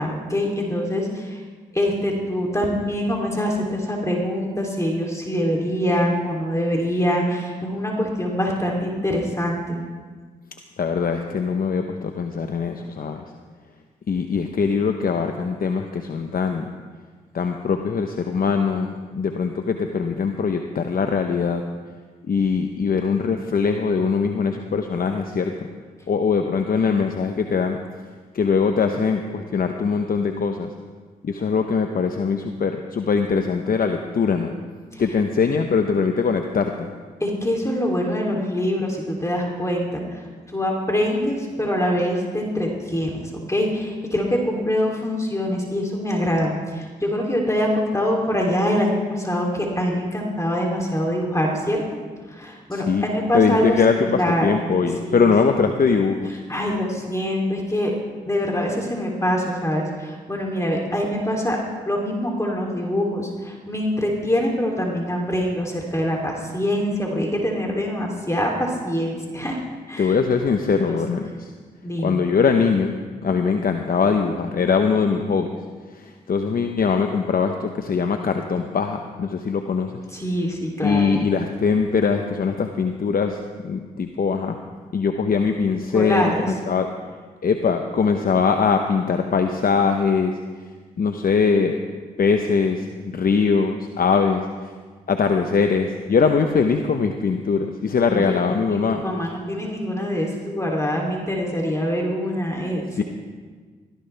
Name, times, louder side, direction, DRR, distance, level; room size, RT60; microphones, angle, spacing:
voice 1, 0.0-1.4 1.7-9.8 34.9-35.0 37.2-51.8 52.3-54.5 55.0-55.3 56.5-58.0 58.3-61.6 61.9-69.6 69.9-70.2 70.9-71.0 71.8-72.2 80.1-81.3 85.9-86.4 98.1-103.0, equal, 15° left, -1 dB, 3.2 m, -24 dB
voice 2, 10.8-13.2 14.1-16.7 17.3-21.6 22.2-25.5 26.1-27.8 28.3-30.7 31.2-34.5 35.0-36.9 52.7-53.0 53.3-56.4 70.0-71.5 72.0-72.9 73.2-75.5 75.9-79.9 80.8-83.4 83.6-84.6 84.9-86.9 87.4-90.3 91.0-91.8 92.2-92.9 93.1-94.4 95.1-99.0 103.0-103.1, left 5 dB, 55° left, 5 dB, 1.0 m, -21 dB
17.0 x 15.5 x 3.5 m, 1.5 s
supercardioid pair, 40°, 17 cm